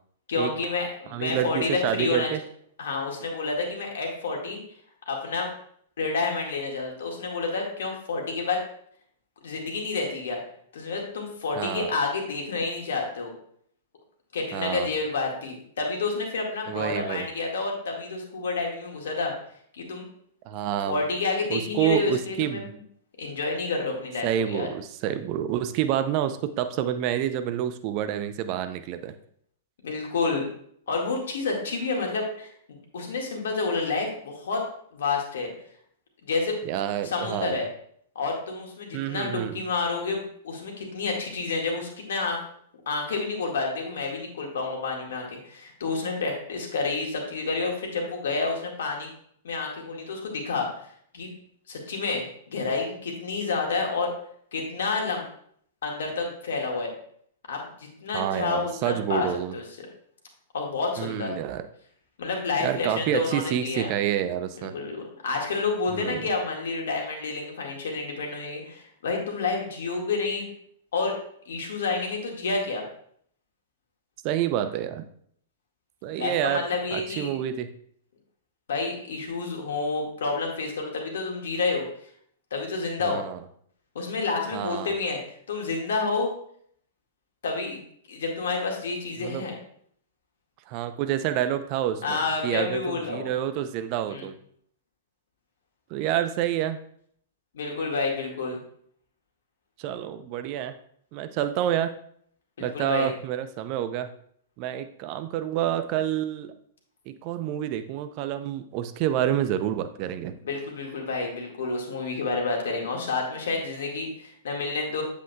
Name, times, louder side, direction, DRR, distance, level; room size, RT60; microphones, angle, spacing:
voice 1, 0.3-2.3 2.8-4.6 5.1-5.5 6.0-8.6 9.4-10.4 10.7-13.3 14.3-19.3 19.7-20.1 20.9-22.6 23.2-24.7 29.8-30.5 30.9-34.7 34.9-35.5 36.2-36.6 37.0-37.7 38.2-42.4 42.9-49.1 49.4-50.7 51.1-51.3 51.7-54.1 54.5-55.2 55.8-56.9 57.5-59.9 60.5-61.3 62.2-63.9 64.7-70.5 70.9-71.1 71.5-72.8 76.2-77.4 78.7-81.9 82.5-83.2 84.0-86.3 87.4-87.8 88.1-89.6 92.0-93.3 94.1-94.3 97.5-98.6 102.6-103.1 110.4-115.0, left 4 dB, 65° left, 1 dB, 1.9 m, -29 dB
voice 2, 1.1-2.4 11.6-11.9 14.5-15.0 16.7-17.3 20.4-21.0 21.5-22.7 24.2-29.1 36.6-37.6 38.9-39.6 58.1-59.5 61.0-61.6 62.6-64.7 65.9-66.3 74.2-75.0 76.0-76.6 76.9-77.7 83.0-83.4 84.5-84.9 89.2-89.5 90.7-94.4 95.9-96.8 99.8-100.8 101.1-101.9 102.6-104.1 104.6-106.5 107.1-110.4, right 11 dB, 45° right, 10 dB, 0.6 m, -28 dB
8.2 x 7.7 x 2.3 m, 0.64 s
figure-of-eight pair, 105°, 0 cm